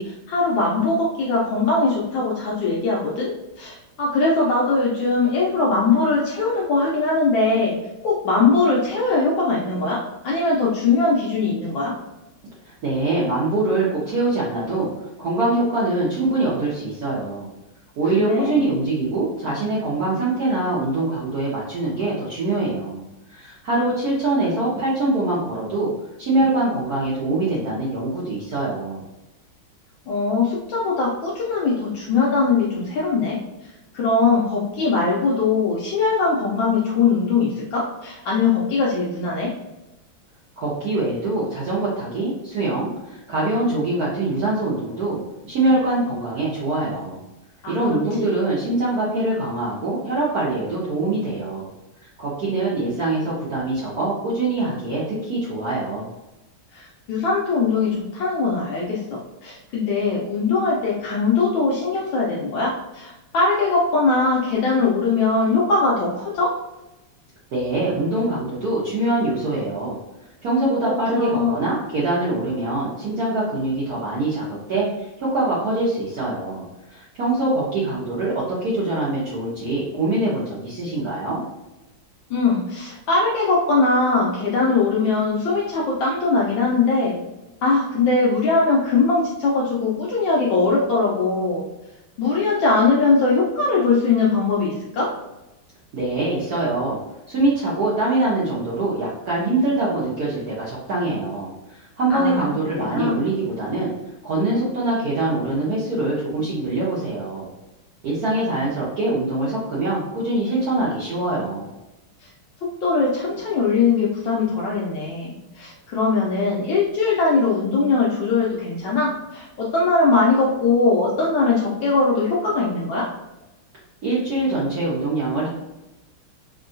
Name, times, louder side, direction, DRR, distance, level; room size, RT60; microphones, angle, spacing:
voice 1, 0.0-7.7 8.0-10.0 10.2-11.9 18.2-18.6 30.1-33.4 33.9-39.5 47.6-48.4 56.7-66.5 70.8-71.6 82.3-87.2 87.6-91.6 92.2-95.1 102.1-102.5 102.8-103.1 112.2-112.3 112.8-123.1, left 4 dB, 75° left, -5 dB, 1.3 m, -21 dB
voice 2, 12.6-14.9 15.2-17.5 18.0-25.9 26.2-29.0 40.6-45.2 45.5-47.2 47.7-51.7 52.2-56.1 67.5-70.0 70.4-81.4 95.9-97.0 97.3-103.9 104.2-107.5 108.0-111.7 124.0-125.5, right 2 dB, 60° right, -8 dB, 1.0 m, -23 dB
3.6 x 2.2 x 2.6 m, 1.0 s
omnidirectional pair, 2.2 m